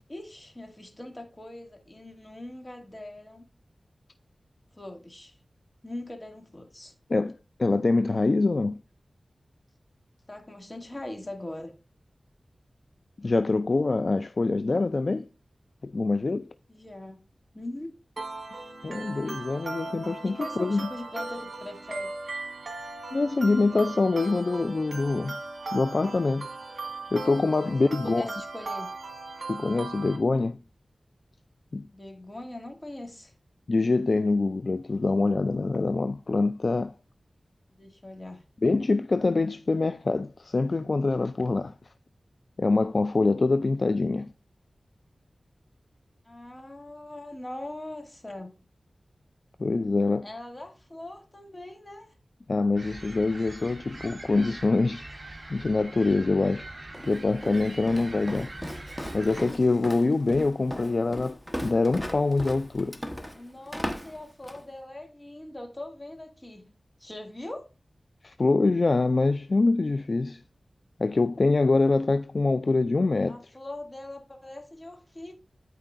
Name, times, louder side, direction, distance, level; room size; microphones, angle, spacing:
voice 1, 0.1-3.4 4.7-5.4 5.8-6.9 10.3-11.7 16.7-17.2 17.5-17.9 20.2-22.1 27.6-27.8 28.0-28.9 31.9-33.3 37.8-38.4 46.3-48.5 50.2-52.1 63.3-66.7 67.0-67.7 73.3-75.3, left 1 dB, 30° left, 2.2 m, -41 dB
voice 2, 7.1-8.8 13.2-15.3 15.8-16.5 18.8-20.9 23.1-25.4 25.7-26.5 27.1-28.3 29.5-30.6 31.7-31.9 33.7-36.9 38.6-41.7 42.6-44.3 49.6-50.3 52.5-55.1 55.5-56.7 57.1-58.5 59.1-63.0 68.2-70.4 71.0-73.4, left 3 dB, 55° left, 0.3 m, -25 dB
sound 1, 18.2-30.2, right 3 dB, 65° right, 1.6 m, -38 dB
sound 2, 52.8-59.5, right 2 dB, 50° right, 2.9 m, -43 dB
Walk footsteps, 56.9-64.7, equal, 5° left, 1.1 m, -38 dB
12.5 x 4.6 x 2.5 m
wide cardioid pair, 55°, 0 cm